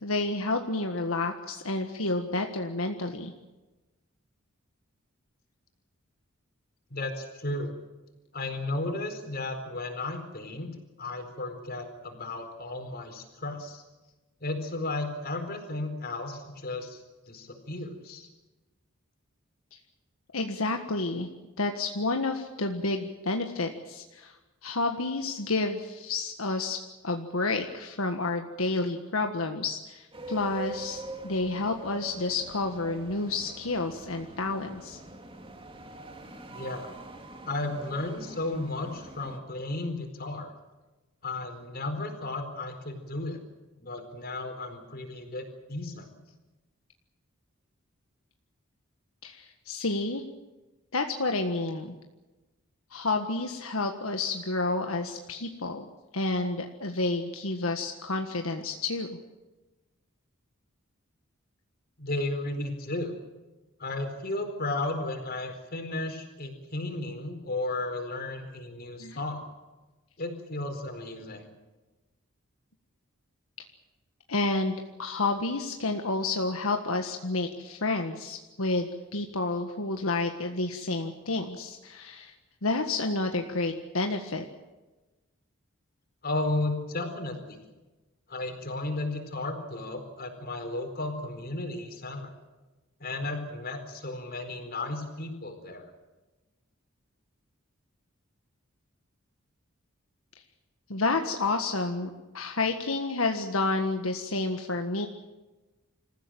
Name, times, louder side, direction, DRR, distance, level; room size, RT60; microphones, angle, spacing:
voice 1, 0.0-3.3 20.3-21.3 21.6-24.3 24.6-26.8 27.0-35.0 49.2-50.2 50.9-51.9 52.9-55.9 56.1-59.1 69.0-69.2 74.3-82.3 82.6-84.4 100.9-105.1, left 3 dB, 80° left, 4 dB, 1.6 m, -30 dB
voice 2, 6.9-7.7 8.3-10.7 11.0-13.8 14.4-17.0 17.3-18.3 36.5-36.9 37.4-40.5 41.2-43.4 43.8-46.1 62.0-63.2 63.8-69.4 70.2-71.5 86.2-87.6 88.3-92.3 93.0-95.9, left 2 dB, 45° left, 6 dB, 4.4 m, -34 dB
sound 1, 30.1-39.4, right 1 dB, 25° right, 2.5 m, -44 dB
26.5 x 15.0 x 9.0 m, 1.1 s
head